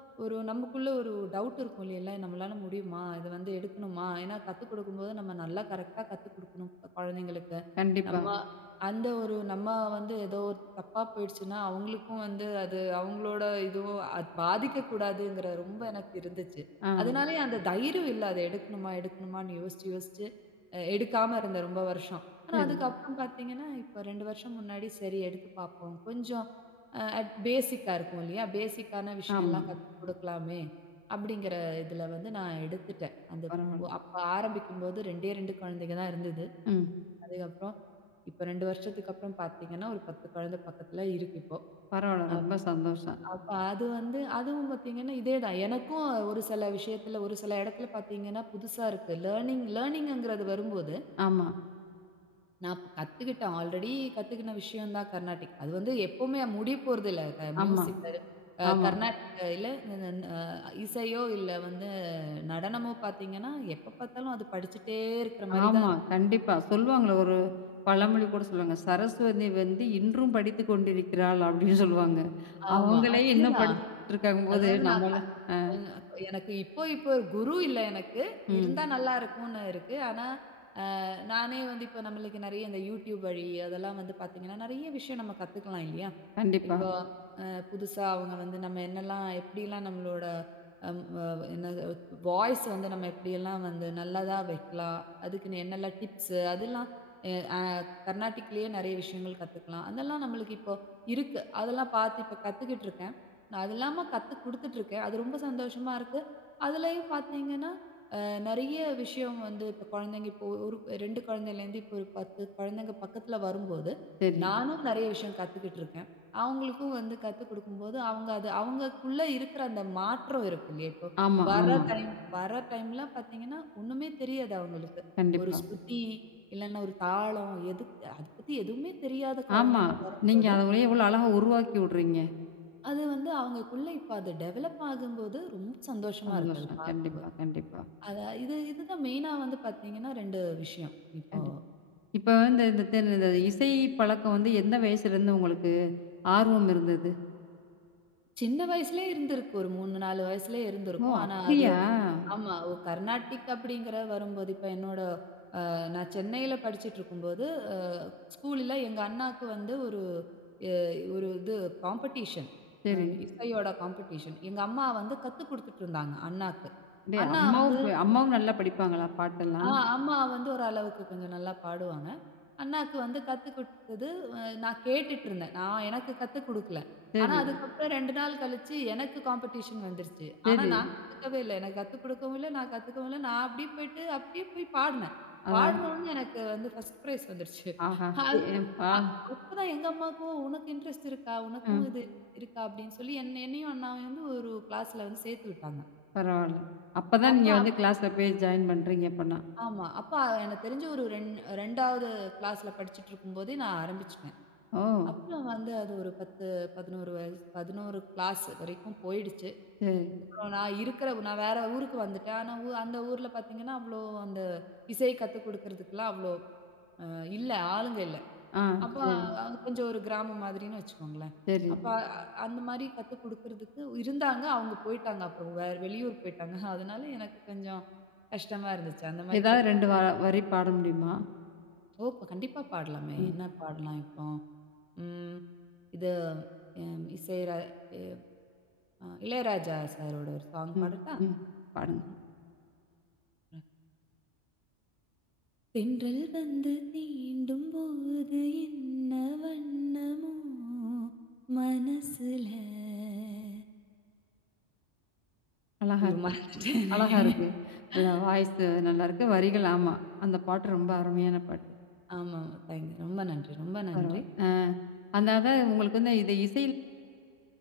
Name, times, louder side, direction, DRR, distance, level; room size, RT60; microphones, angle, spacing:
voice 1, 0.2-6.7 7.0-7.6 8.1-8.5 8.8-16.6 17.0-20.3 20.7-22.2 22.5-26.5 26.9-29.8 30.0-30.7 31.1-33.5 33.8-36.5 37.3-37.7 38.4-40.6 40.9-41.6 42.3-42.4 43.2-51.0 52.6-58.2 58.6-65.9 72.6-73.8 74.5-75.2 75.7-80.4 80.7-86.1 86.6-87.1 87.4-90.5 90.8-96.9 97.2-100.8 101.1-103.1 103.5-106.3 106.6-107.8 108.1-114.0 114.4-116.1 116.3-121.1 121.4-124.9 125.4-126.2 126.5-130.6 132.8-137.2 138.0-141.6 148.4-151.8 152.3-155.2 155.5-158.1 158.4-160.3 160.6-162.5 162.9-166.7 167.2-167.9 169.6-172.2 172.6-176.8 177.2-180.9 181.2-185.1 185.5-188.5 188.9-192.1 192.3-195.8 197.2-197.7 199.6-204.3 205.1-209.5 210.3-214.6 214.9-216.4 217.0-218.2 218.8-221.3 221.8-227.8 228.3-229.4 232.0-234.4 235.0-235.4 235.9-236.4 236.8-238.2 239.0-241.2 242.0-242.1 243.5-243.6 245.7-251.1 251.5-253.7 256.0-257.4 257.9-258.2 262.1-264.2, left 2 dB, 5° right, 10 dB, 0.6 m, -35 dB
voice 2, 7.8-8.3 16.8-17.2 22.5-22.8 29.3-29.7 33.5-33.9 36.7-36.9 41.9-43.2 51.2-51.5 57.6-57.9 58.6-59.0 65.5-67.5 67.9-72.3 72.7-73.8 74.1-75.2 75.5-75.8 78.5-78.8 86.4-86.9 114.2-114.5 121.2-121.9 125.2-125.6 129.5-132.3 136.3-137.9 141.3-141.5 142.1-145.9 146.2-147.2 151.0-152.3 162.8-163.2 167.1-169.8 177.1-177.5 180.4-180.9 185.4-185.8 187.8-189.1 191.6-191.9 196.1-196.7 196.9-199.4 204.7-205.2 209.8-210.2 218.5-219.3 221.5-221.8 229.3-231.3 233.2-233.4 240.7-241.4 241.8-242.0 255.8-256.2 256.9-257.5 257.9-261.6 263.9-264.8 265.1-266.7, left 8 dB, 65° left, 14 dB, 0.9 m, -27 dB
23.5 x 21.0 x 7.8 m, 2.5 s
omnidirectional pair, 1.3 m